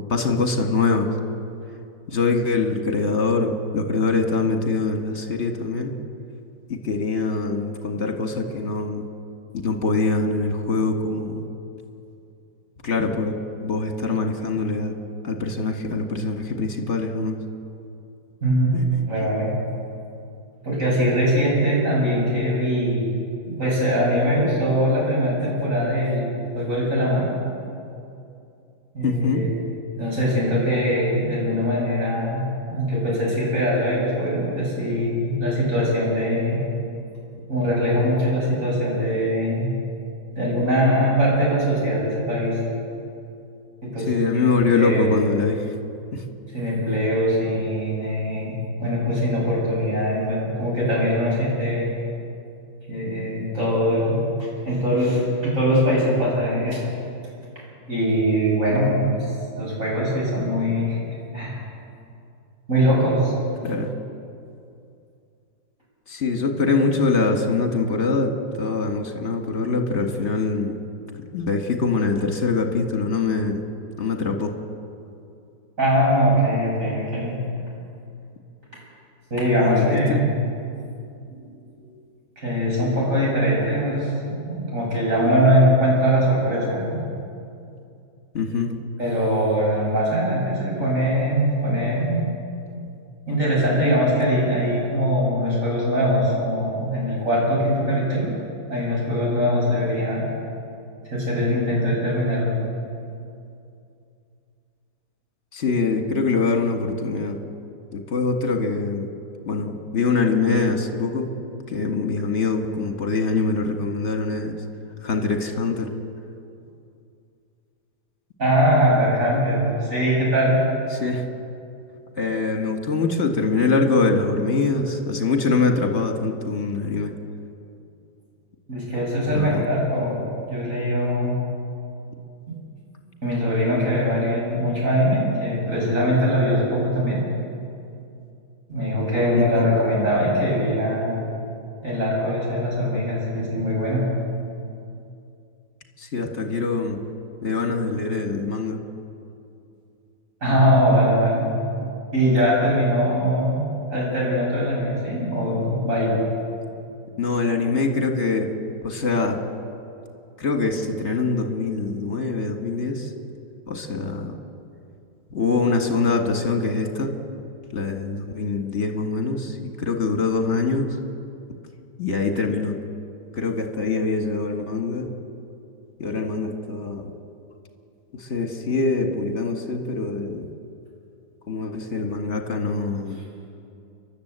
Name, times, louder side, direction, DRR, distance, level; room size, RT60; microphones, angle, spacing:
voice 1, 0.1-1.1 2.1-5.9 6.7-9.0 9.6-11.4 12.8-14.9 15.2-17.4 18.7-19.3 25.4-25.5 29.0-29.5 44.1-45.7 46.1-46.2 63.6-63.9 66.1-70.8 71.3-73.6 74.0-74.5 79.6-80.2 88.3-88.7 105.5-107.4 107.9-109.1 109.5-111.3 111.7-114.6 115.0-115.9 120.9-121.3 122.2-127.1 129.3-129.6 139.4-139.7 146.0-147.0 147.4-148.8 157.2-158.5 158.8-159.4 160.4-163.1 163.7-164.4 165.3-167.1 167.7-170.9 172.0-172.8 173.4-175.1 176.0-177.1 178.1-180.5 181.5-183.2, left 4 dB, 40° left, 4 dB, 2.1 m, -24 dB
voice 2, 18.4-18.7 19.1-19.5 20.6-23.1 23.5-27.3 28.9-29.5 30.0-32.4 32.7-36.6 37.5-39.7 40.3-42.6 43.8-44.5 44.7-45.2 46.5-51.9 52.9-56.8 57.9-59.3 59.5-61.0 61.3-61.6 62.7-63.3 75.8-77.4 79.3-80.3 81.3-81.5 81.8-81.9 82.4-87.0 89.0-92.4 93.3-98.3 98.7-100.3 101.1-102.5 118.4-120.6 128.7-131.3 133.2-137.2 138.7-141.2 141.8-144.1 150.4-151.4 152.1-153.6 153.9-156.2, equal, 45° right, -5 dB, 7.4 m, -22 dB
29.5 x 11.5 x 8.1 m, 2.5 s
omnidirectional pair, 1.9 m